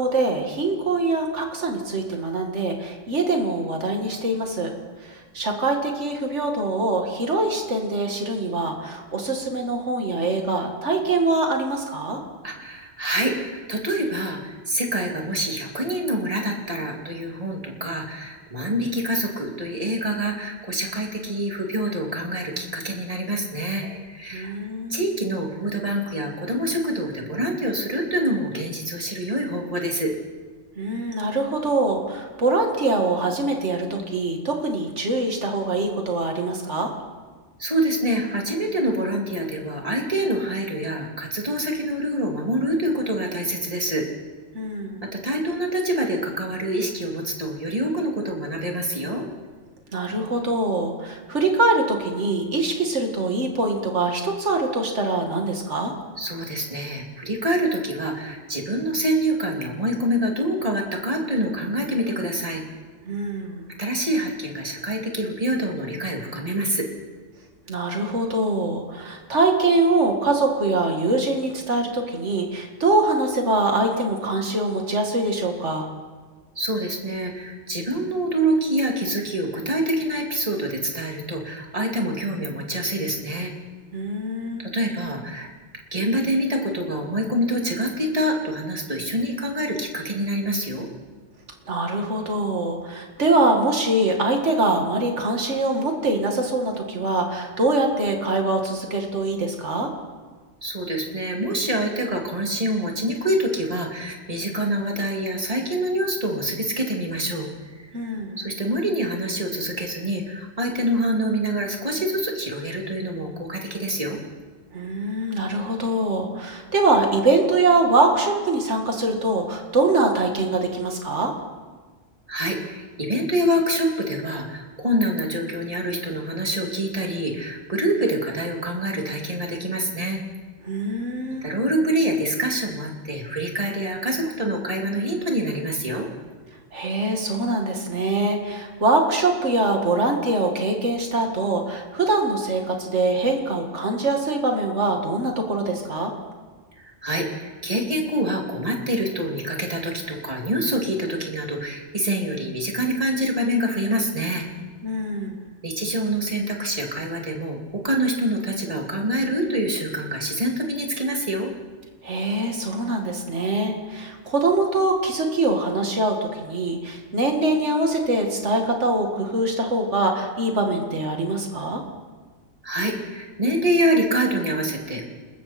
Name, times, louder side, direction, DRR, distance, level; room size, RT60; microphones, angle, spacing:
voice 1, 0.0-4.7 5.0-12.2 24.3-25.0 30.8-36.9 44.5-45.0 49.9-55.9 63.1-63.6 67.7-75.9 83.9-84.7 91.7-99.9 107.9-108.4 114.7-121.3 130.6-131.5 136.7-146.1 154.8-155.4 162.0-171.8, right 2 dB, 70° right, 2 dB, 2.4 m, -23 dB
voice 2, 12.4-24.5 24.9-30.1 37.6-44.0 45.0-49.2 56.2-62.6 63.8-66.9 76.6-83.5 84.6-85.5 85.9-90.9 100.6-107.5 107.7-107.9 108.4-114.2 122.3-130.2 131.4-136.1 146.8-154.5 155.6-161.5 172.6-175.1, right 1 dB, 30° right, 0 dB, 2.7 m, -26 dB
29.0 x 21.0 x 4.3 m, 1.4 s
omnidirectional pair, 1.3 m